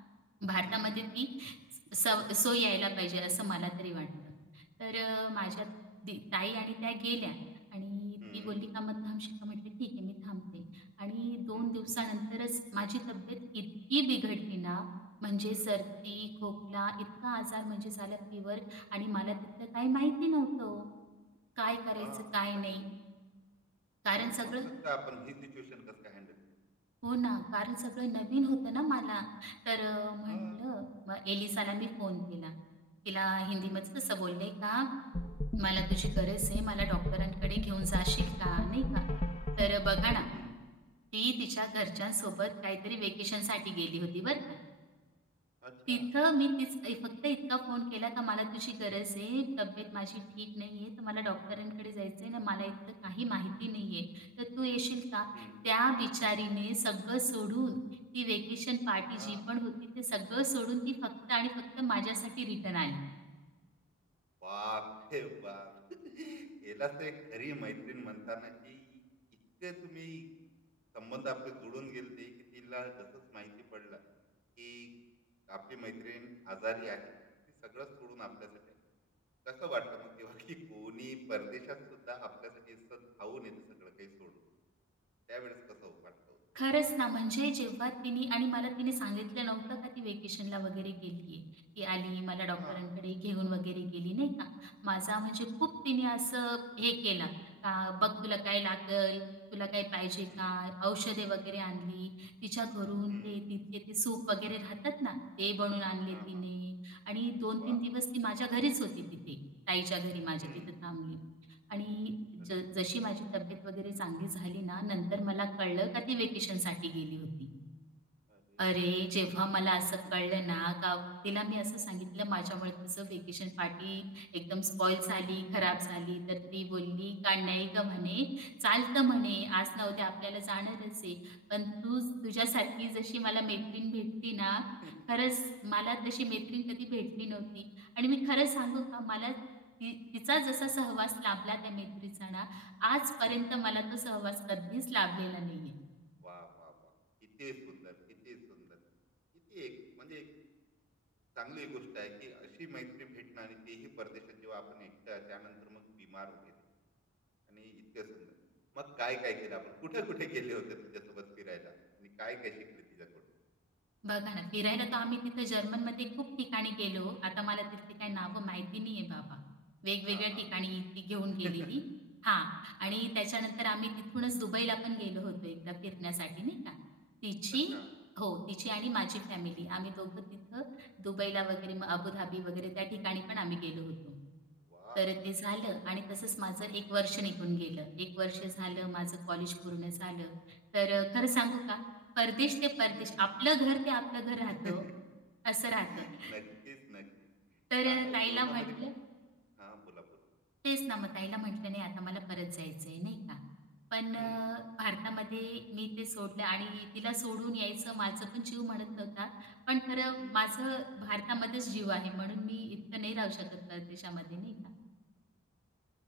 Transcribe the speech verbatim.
भारतामध्ये ती सव सोय यायला पाहिजे असं मला तरी वाटतं. तर अ, माझ्या दी ताई आणि त्या गेल्या आणि ती हं. बोलली का "मग थांबशील का?" म्हटलं, "ठीक आहे, मी थांबते." आणि दोन दिवसानंतरच माझी तब्येत इतकी बिघडली ना, म्हणजे सर्दी, खोकला इतका आजार म्हणजे झाला फीव्हर आणि मला तिथलं काही माहिती नव्हतं हो. काय करायचं, हां. काय नाही. कारण मग सगळं कसं काय आपण ही सिच्युएशन कसं काय हँडल केली? हो ना, कारण सगळं नवीन होतं ना मला. तर अ, हां. म्हटलं मग एलिसाला मी फोन केला. तिला हिंदीमध्ये तसं बोलले का, "मला तुझी गरज आहे. मला डॉक्टरांकडे घेऊन जाशील का?" नाही का. तर बघा ना, हं. ती तिच्या घरच्यांसोबत काहीतरी व्हेकेशनसाठी गेली होती बरं का. अच्छा. तिथं मी तीच फक्त इतका फोन केला का मला तुझी गरज आहे, तब्येत माझी ठीक नाहीये, तर मला डॉक्टरांकडे जायचंय ना, मला इथलं काही माहिती नाहीये, तर तू येशील का? हं. त्या बिचारीने सगळं सोडून, ती व्हेकेशन पार्टी जी हां. पण होती ते सगळं सोडून ती फक्त आणि फक्त माझ्यासाठी रिटर्न आली. बाप रे बाप! यालाच तर एक खरी मैत्रीण म्हणता ना, की इतके तुम्ही संबंध आपले जुळून गेलते, की तिला जसंच माहिती पडलं, की आपली मैत्रीण आजारी आहे, ती सगळं सोडून आपल्यासाठी आली. कसं वाटलं मग तेव्हा, की कोणी परदेशात सुद्धा आपल्यासाठी असं धावून येते सगळं काही सोडून? त्यावेळेस कसं वाटलं होतं? खरंच ना, म्हणजे जेव्हा तिने आणि मला तिने सांगितलं नव्हतं का ती व्हेकेशनला वगैरे गेलीये. ती आली, मला हां. डॉक्टरांकडे घेऊन वगैरे गेली, नाही का. माझा म्हणजे खूप तिने असं हे केलं का, "बघ तुला काय लागल, तुला काही पाहिजे का?" हं, औषधे वगैरे आणली. तिच्या घरून हं. ते तिथले ते सूप वगैरे राहतात ना, ते बनवून आणले हां, हां. तिने आणि दोन तीन वाह! दिवस ती माझ्या घरीच होती तिथे, ताईच्या घरी माझ्या हं. तिथं थांबली. आणि ज अच्छा. जशी माझी तब्येत वगैरे चांगली झाली ना, नंतर मला कळलं का ती व्हेकेशनसाठी गेली होती. अरे अरे, जेव्हा बापरे! मला असं कळलं ना, का तिला मी असं सांगितलं, "माझ्यामुळे तुझं व्हेकेशन पार्टी एकदम स्पॉईल झाली, खराब झाली." तर ती बोलली का, "नाही गं," म्हणे, "चालतं," म्हणे, "आज ना उद्या आपल्याला जाणारच आहे. पण तू तुझ्यासारखी जशी मला मैत्रीण भेटली ना, खरंच मला तशी मैत्रीण कधी भेटली नव्हती." आणि मी खरं सांगू का, मला ती तिचा जसा सहवास लाभला त्या मैत्रीचा ना, आजपर्यंत मला तो सहवास कधीच लाभलेला नाहीये. वाह, वाह, वाह! किती सुंदर, किती सुंदर. किती एक म्हणजे एक चांगली गोष्ट आहे, की अशी मैत्री भेटणं आणि तेही परदेशात जेव्हा आपण एकटं त्यानंतर मग बिमार वगैरे आणि इतकं सुंदर. मग काय-काय केलं आपण? कुठे-कुठे गेले होते तिच्यासोबत फिरायला आणि काय-काय शिकले तिच्याकडून? बघा ना, फिरायला तर आम्ही तिथं जर्मनमध्ये खूप ठिकाणी गेलो. आता मला तिथली काही नावं माहिती नाहीये बाबा. हां, वेगवेगळ्या हां. ठिकाणी ती घेऊन गेलेली. हां. आणि त्याच्यानंतर आम्ही तिथूनच दुबईला पण गेलो होतो एकदा फिरण्यासाठी नाही का. तिची अच्छा. हो, तिची आणि माझी फॅमिली आम्ही दोघं तिथं दुबईला वगैरे मग अबुधाबी वगैरे त्या ठिकाणी पण आम्ही गेलो होतो. वाह! तर ते झालं आणि तसंच माझं एक वर्ष निघून गेलं. एक वर्ष झालं, माझं कॉलेज पूर्ण झालं. तर अ, खरं सांगू का परदेश ते परदेश. आपलं घर ते आपलं घर राहतं ओ, असं राहतं. नक्कीच, नक्की. तर अ, काय ताईला जीवनामध्ये म्हटलं हां, बोला, बोला. तेच ना, मग ताईला म्हटलं, "नाही, आता मला परत जायचंय," नाही का. पण हं. अ, भारतामध्ये मी ते सोडलं आणि तिला सोडून यायचं माझं पण जीव म्हणत नव्हता. पण खरं हं. माझं भारतामध्येच जीव आहे म्हणून मी इतकं नाही राहू शकत परदेशामध्ये, नाही का.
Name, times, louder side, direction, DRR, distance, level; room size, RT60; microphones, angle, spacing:
voice 1, 0.4-1.5 1.9-4.3 4.8-5.7 6.0-7.3 7.7-13.6 13.9-14.9 15.2-16.9 17.2-20.8 21.6-22.1 22.3-22.8 24.0-24.7 27.0-32.5 33.0-34.9 35.6-39.0 39.6-40.2 41.1-44.6 45.9-47.0 47.2-57.8 58.1-61.5 61.8-63.0 86.5-91.4 91.8-97.3 97.6-99.2 99.5-109.4 109.7-110.5 110.8-111.2 111.7-117.5 118.6-139.3 139.8-145.7 164.0-166.1 166.4-167.7 168.0-169.4 169.8-171.8 172.2-176.7 177.2-177.8 178.2-180.1 180.5-184.2 184.9-190.3 190.7-191.8 192.2-194.8 195.4-196.3 197.7-198.9 200.6-203.4 203.9-214.5, right 2 dB, 75° right, 2 dB, 2.5 m, -35 dB
voice 2, 8.2-8.5 11.5-11.7 22.0-22.3 22.6-22.8 24.1-24.5 24.8-26.3 30.3-30.6 33.6-33.9 40.0-40.5 45.6-46.0 55.3-55.6 59.1-59.4 64.4-64.8 65.1-69.0 69.6-70.2 70.9-72.9 73.3-74.0 74.6-74.9 75.5-77.0 77.6-78.5 79.5-81.8 82.1-83.5 83.8-84.3 85.3-85.6 85.8-86.4 92.5-92.8 100.3-100.5 103.1-103.4 106.1-106.4 107.6-107.8 110.4-110.7 112.5-112.6 118.3-118.6 134.8-134.9 143.2-143.4 146.2-146.7 147.4-147.9 148.2-148.7 149.5-149.7 150.0-150.2 151.4-156.4 157.5-158.3 158.7-160.6 160.9-161.6 162.0-162.5 162.9-163.1 168.0-168.2 170.1-170.5 171.4-171.7 172.8-173.0 177.7-177.8 184.7-185.0 188.7-188.9 191.3-191.4 192.9-193.0 194.6-194.9 195.8-197.0 197.8-198.6 199.6-200.0 204.2-204.4 210.2-210.3, right 2 dB, 45° right, 5 dB, 4.7 m, -45 dB
Minor Arp Simple, 35.1-40.1, left 1 dB, 35° left, 1.2 m, -34 dB
24.5 x 21.0 x 9.9 m, 1.2 s
head